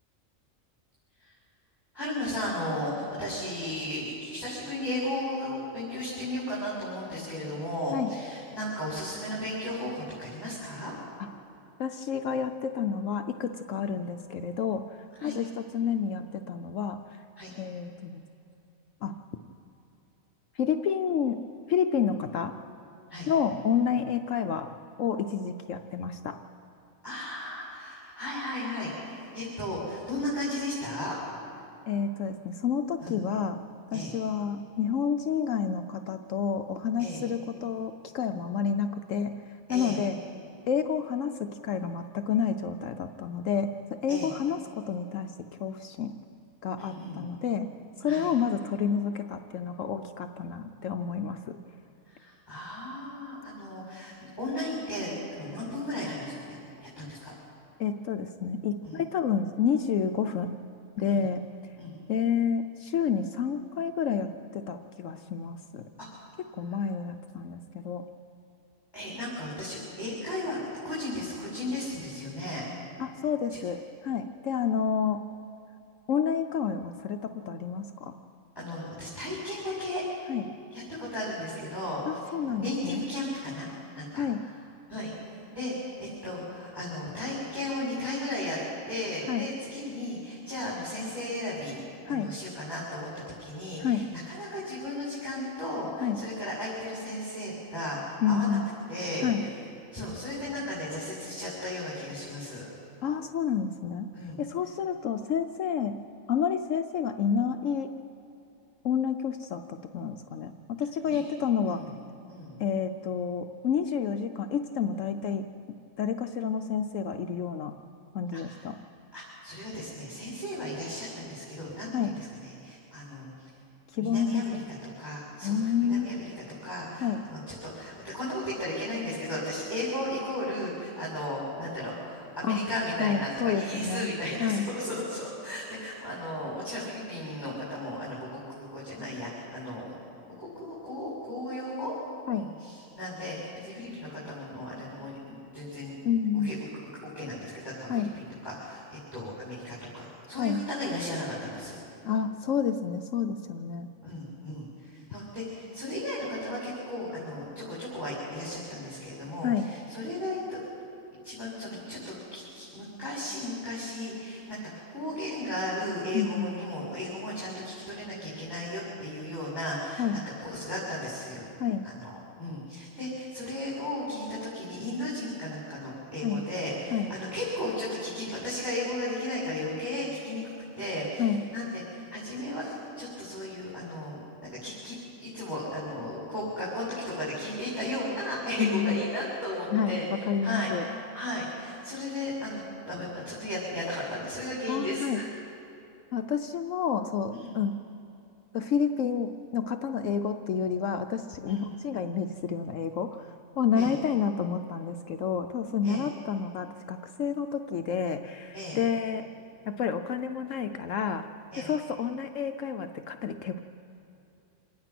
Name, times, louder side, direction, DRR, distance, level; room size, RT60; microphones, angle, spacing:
voice 1, 1.9-10.9 15.2-15.4 17.4-17.5 23.1-23.3 27.0-31.1 33.0-33.1 33.9-34.1 37.0-37.2 39.7-40.0 44.1-44.3 46.8-47.3 48.1-48.3 52.1-57.3 58.8-59.0 61.0-61.2 61.8-61.9 66.1-66.2 68.9-70.6 70.8-72.7 73.5-73.6 78.5-80.0 80.7-83.7 84.0-84.2 84.9-85.1 85.5-88.6 88.9-91.8 92.1-93.1 93.4-98.6 98.9-99.5 99.9-102.7 104.1-104.4 111.1-111.2 111.7-111.9 112.3-112.6 118.3-118.6 119.1-123.5 124.0-126.3 126.6-139.9 140.4-141.9 142.3-146.0 146.4-146.5 147.1-148.8 149.1-151.7 154.0-160.6 161.2-170.0 170.4-171.4 171.8-180.4 180.8-184.2 184.6-190.0 190.4-190.9 191.1-195.3 197.4-197.6 201.5-201.7 203.7-203.9 205.8-206.1 208.5-208.8 211.5-211.7, left 1 dB, 15° left, -9 dB, 6.2 m, -35 dB
voice 2, 11.8-17.2 17.6-18.2 19.0-19.1 20.6-21.4 21.7-22.6 23.3-26.4 31.9-33.6 33.9-39.3 39.7-40.2 40.7-43.7 44.0-45.3 45.6-46.1 46.6-47.7 48.0-51.6 57.8-60.5 61.0-61.4 62.1-65.9 66.6-68.0 73.0-75.2 76.1-78.1 80.3-80.5 82.1-83.0 84.1-84.4 89.3-89.5 92.0-92.3 93.8-94.0 96.0-96.2 98.2-98.6 99.2-99.4 103.0-104.1 104.4-106.0 106.3-107.9 108.8-111.8 112.6-115.4 116.0-117.8 118.1-118.8 121.9-122.2 123.9-124.6 125.4-126.1 127.0-127.2 132.5-132.6 133.0-134.1 134.4-134.7 142.3-142.4 146.0-146.5 147.9-148.1 150.3-150.6 152.0-153.9 159.4-159.7 166.1-166.6 170.0-170.2 171.6-171.9 176.2-176.4 176.9-177.1 181.2-181.4 188.6-189.0 189.7-190.8 194.7-195.2 196.1-197.7 198.5-209.2 209.7-211.3 211.6-213.6, left 7 dB, 70° left, 7 dB, 1.0 m, -29 dB
27.0 x 18.5 x 6.0 m, 2.7 s
omnidirectional pair, 1.4 m